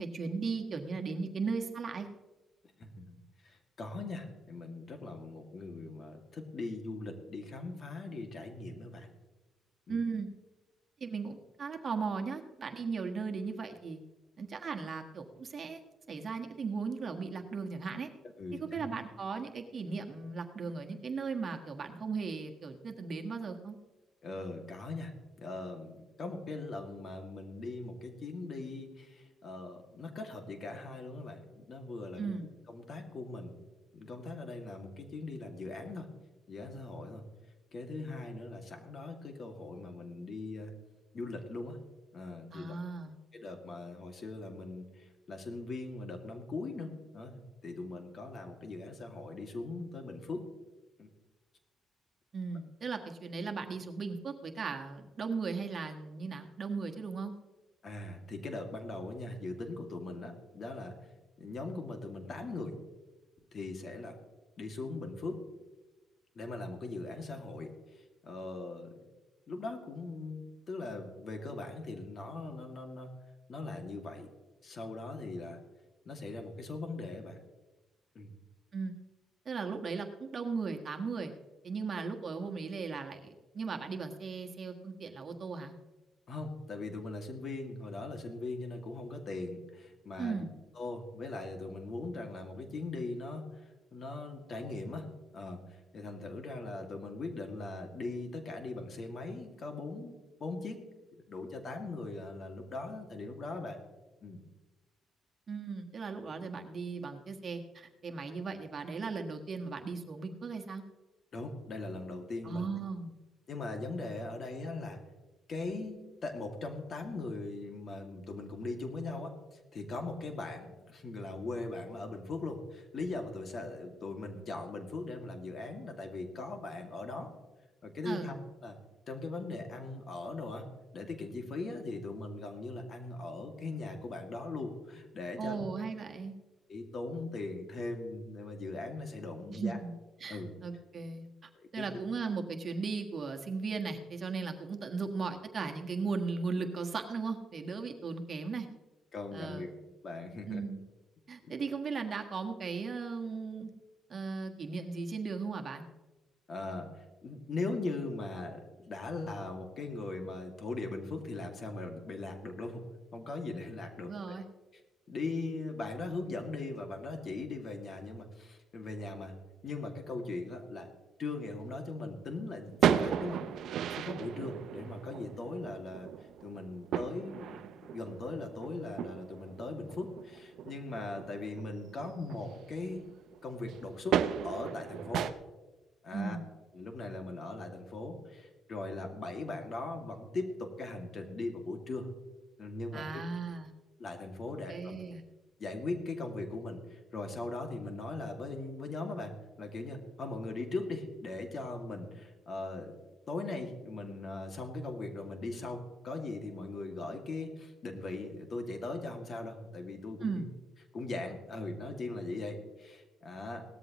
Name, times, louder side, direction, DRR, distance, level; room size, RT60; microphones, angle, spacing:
voice 1, 0.0-2.1 9.9-10.3 11.0-14.0 14.4-15.8 16.1-18.1 18.5-23.8 32.2-32.5 42.5-43.2 52.3-57.3 78.7-78.9 79.4-81.3 81.6-85.7 90.2-90.5 105.5-110.8 112.4-113.1 128.0-128.3 135.4-136.3 139.5-139.9 140.2-141.3 141.7-148.7 149.3-149.7 150.5-150.8 151.3-153.7 154.1-155.8 164.0-164.4 186.1-186.4 192.9-193.7 194.7-195.2 210.2-210.4, right 4 dB, 45° right, 4 dB, 1.4 m, -37 dB
voice 2, 2.8-3.2 3.4-9.1 9.9-10.0 18.4-18.9 24.2-25.1 25.4-32.3 32.7-33.6 33.9-36.1 36.5-37.2 37.7-40.7 41.1-41.8 42.1-42.7 43.3-50.4 51.0-51.1 57.8-60.9 61.4-62.8 63.5-64.2 64.6-65.4 66.4-67.7 68.2-68.9 69.5-73.1 73.5-74.3 74.6-75.6 76.1-77.4 78.2-78.3 86.3-90.4 90.7-93.6 93.9-95.1 95.3-100.1 100.4-100.8 101.2-103.8 104.2-104.4 111.3-112.7 113.5-115.0 115.5-127.3 127.8-128.4 128.6-128.8 129.1-130.7 130.9-135.7 136.7-139.8 140.3-140.5 141.5-141.9 149.1-149.7 150.0-150.6 156.5-156.9 157.2-162.8 163.1-164.4 165.1-169.3 169.6-170.9 171.2-173.4 173.8-176.1 176.4-177.6 177.9-183.0 183.4-184.2 184.4-185.3 186.0-186.4 186.7-192.1 192.6-193.1 194.0-195.0 195.6-202.9 203.3-210.5 210.9-213.6, left 2 dB, 50° left, 4 dB, 2.2 m, -40 dB
sound 1, 172.7-183.0 183.3-185.3, right 9 dB, 75° right, 0.6 m, -35 dB
18.0 x 13.5 x 3.0 m, 1.1 s
cardioid pair, 90°, 0 cm